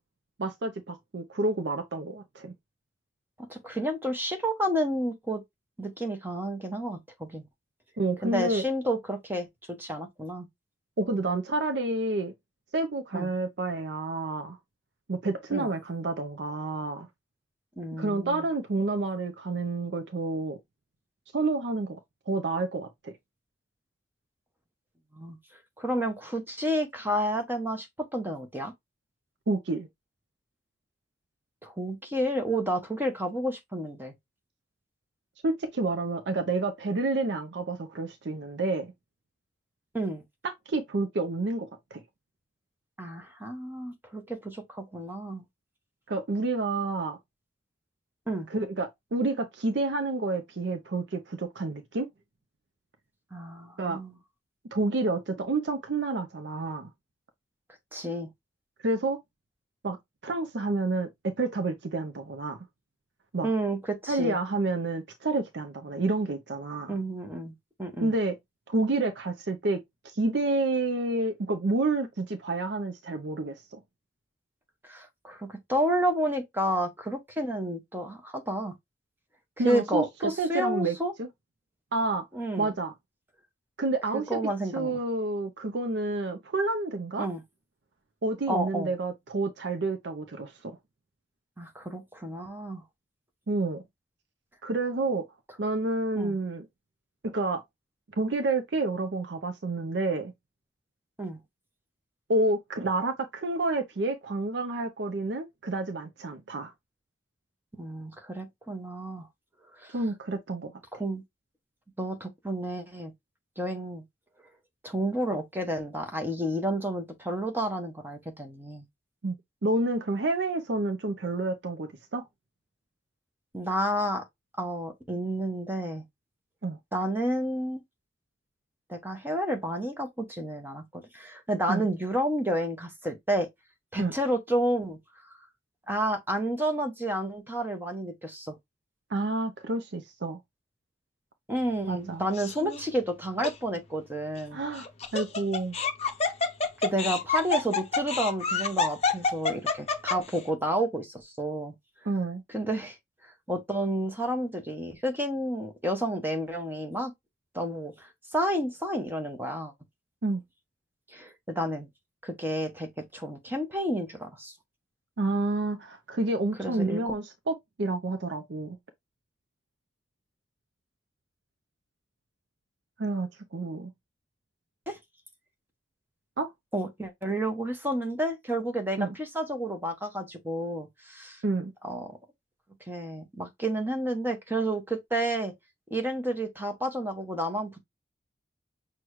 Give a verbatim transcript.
마사지 받고 그러고 말았던 것 같아. 맞아. 그냥 좀 쉬러 가는 곳 느낌이 강하긴 한 것 같아, 거긴. 어 근데 근데 쉼도 그렇게 좋지 않았구나. 어 근데 난 차라리 세부 응. 갈 바에야 뭐 응. 베트남을 간다든가 그런 음. 다른 동남아를 가는 걸 더 선호하는 것 같 더 나을 것 같아. 아. 그러면 굳이 가야 되나 싶었던 데는 어디야? 독일. 독일? 오 나 독일 가 보고 싶었는데. 솔직히 말하면 아 그러니까 내가 베를린을 안 가 봐서 그럴 수도 있는데 응. 딱히 볼 게 없는 것 같아. 아하. 볼 게 부족하구나. 그러니까 우리가 응. 그 그러니까 우리가 기대하는 거에 비해 볼 게 부족한 느낌? 그러니까 아. 독일이 어쨌든 엄청 큰 나라잖아. 그치. 그래서 막 프랑스 하면은 에펠탑을 기대한다거나 막 음 이탈리아 그치. 하면은 피자를 기대한다거나 이런 게 있잖아. 음음음. 음음. 근데 독일에 갔을 때 기대 그러니까 뭘 굳이 봐야 하는지 잘 모르겠어. 그렇게 떠올려 보니까 그렇기는 또 하 하다. 그냥 소 그거 그 소시지랑 수용소? 맥주? 아 음. 맞아. 근데 그거만 생각나. 아우슈비츠 그거는 폴란드인가? 응. 어디 있는 어어. 데가 더 잘 되어 있다고 들었어. 아 그렇구나. 어. 그래서 응. 나는 그러니까 독일을 꽤 여러 번 가 봤었는데 응. 어 그 '나라가 큰 거에 비해 관광할 거리는 그다지 많지 않다.' 음 그랬구나. 좀 그랬던 것 같아. 그럼 너 덕분에 여행 정보를 얻게 된다. '아 이게 이런 점은 또 별로다.'라는 걸 알게 되네. 음. 너는 그럼 해외에서는 좀 별로였던 곳 있어? 나 어 있는데 어. 나는 내가 해외를 많이 가 보지는 않았거든. 근데 응. 나는 유럽 여행 갔을 때 응. 대체로 좀 '아 안전하지 않다.'를 많이 느꼈어. 아 그럴 수 있어. 음. 맞아. 나는 소매치기도 당할 뻔했거든. 아이고. 그 내가 파리에서 노트르담 대성당 앞에서 이렇게 다 보고 나오고 있었어. 응. 근데 어떤 사람들이 흑인 여성 네 명이 막 너무 "사인, 사인." 이러는 거야. 응. 근데 나는 그게 되게 좀 캠페인인 줄 알았어. 아 그게 엄청 그래서 유명한 일곱 수법이라고 하더라고. 그래 가지고 어? 어 열려고 했었는데 결국에 내가 응. 필사적으로 막아 가지고 응. 어 그렇게 막기는 했는데 그래서 그때 일행들이 다 빠져나가고 나만 붙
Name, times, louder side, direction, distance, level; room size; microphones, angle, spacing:
voice 1, 0.4-2.5 8.0-8.6 11.0-12.3 12.7-14.6 15.1-17.1 18.0-20.6 21.3-22.0 22.3-23.1 29.5-29.9 35.4-38.9 40.4-42.0 46.1-47.2 48.5-52.1 53.8-54.0 54.7-56.9 58.8-59.2 59.8-60.0 60.2-62.6 63.3-63.5 64.1-67.0 68.0-68.3 68.7-69.8 70.1-73.8 79.6-81.3 81.9-82.2 82.6-82.9 83.8-84.2 84.7-87.3 88.2-90.8 93.5-93.8 94.6-95.3 95.6-96.7 97.2-97.6 98.2-100.3 102.3-106.7 109.9-110.7 119.2-119.3 119.6-122.2 126.6-126.8 131.7-131.9 134.0-134.1 139.1-140.4 141.9-142.2 144.5-144.9 145.1-145.8 152.1-152.4 160.2-160.4 165.2-168.8 173.0-173.9 176.4-176.5 179.0-179.1 181.4-181.7, right 2 dB, 65° right, 0.6 m, -29 dB
voice 2, 3.5-5.4 5.8-7.5 8.2-9.5 9.8-10.5 13.1-13.3 15.5-15.7 17.8-18.4 25.1-25.4 25.8-27.9 28.1-28.7 31.6-34.1 39.9-40.2 43.0-45.4 48.3-48.5 53.3-54.2 57.9-58.3 63.4-64.4 66.9-67.5 67.8-68.1 74.8-78.7 79.6-81.1 82.3-82.7 84.1-85.0 87.2-87.4 88.5-88.9 91.6-92.8 96.1-96.4 101.2-101.4 107.8-109.3 109.8-109.9 110.9-111.2 112.0-113.1 113.6-114.0 114.8-118.8 123.5-124.2 124.6-126.0 126.9-127.8 128.9-133.5 133.9-135.0 135.9-138.6 141.5-144.6 146.8-151.7 152.5-153.0 153.5-157.1 157.5-159.7 161.1-161.9 162.2-164.5 166.6-167.0 174.9-175.0 176.7-181.4 181.8-182.2 182.9-185.5 185.9-187.8, right 1 dB, 10° right, 0.9 m, -30 dB
Laughter, 142.3-142.8 143.4-143.5 144.8-150.4, left 4 dB, 35° left, 0.7 m, -28 dB
6.2 x 2.3 x 3.1 m
head